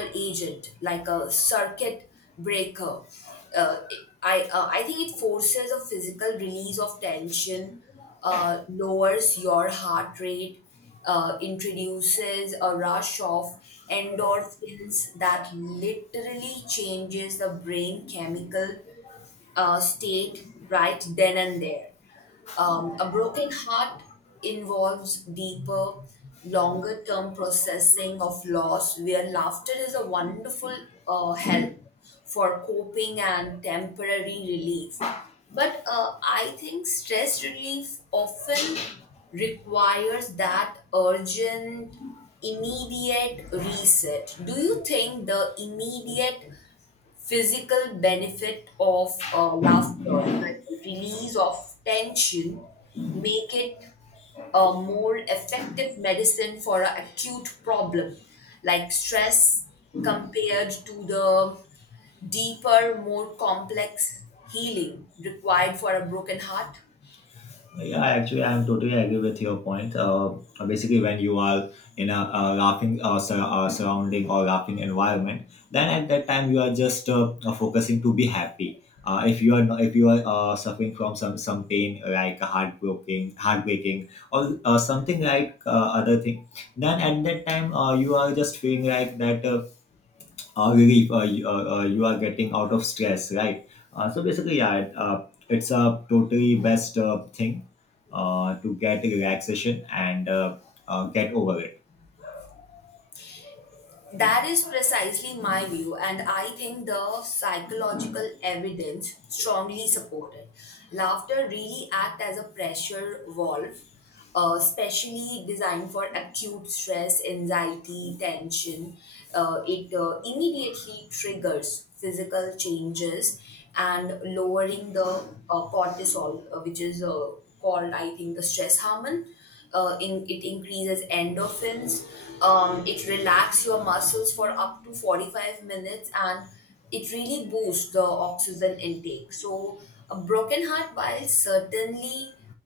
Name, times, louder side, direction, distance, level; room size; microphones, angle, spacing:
voice 1, 0.0-2.0 2.4-7.7 8.2-10.5 11.0-13.5 13.9-18.8 19.5-20.4 20.7-21.9 22.6-24.0 24.4-26.0 26.4-31.7 32.3-34.9 35.5-38.8 39.3-41.9 42.4-46.6 47.3-52.7 53.1-53.9 54.5-59.5 60.0-61.6 62.2-64.2 64.5-66.8 102.2-102.5 103.2-113.7 114.3-127.4 127.6-136.5 136.9-142.3, left 4 dB, 80° left, 0.9 m, -27 dB
voice 2, 22.8-23.2 31.4-31.7 35.0-35.3 38.5-38.9 42.0-42.1 49.2-50.5 53.0-53.3 54.4-54.5 55.6-55.8 59.9-60.2 67.7-71.7 72.0-75.4 75.7-78.7 79.0-89.7 90.6-93.6 94.0-95.2 95.5-97.6 98.1-100.6 100.9-101.7 105.5-105.6 107.9-108.2 125.0-125.2, left 4 dB, 40° left, 0.4 m, -24 dB
2.8 x 2.8 x 3.7 m
wide cardioid pair, 165°, 17 cm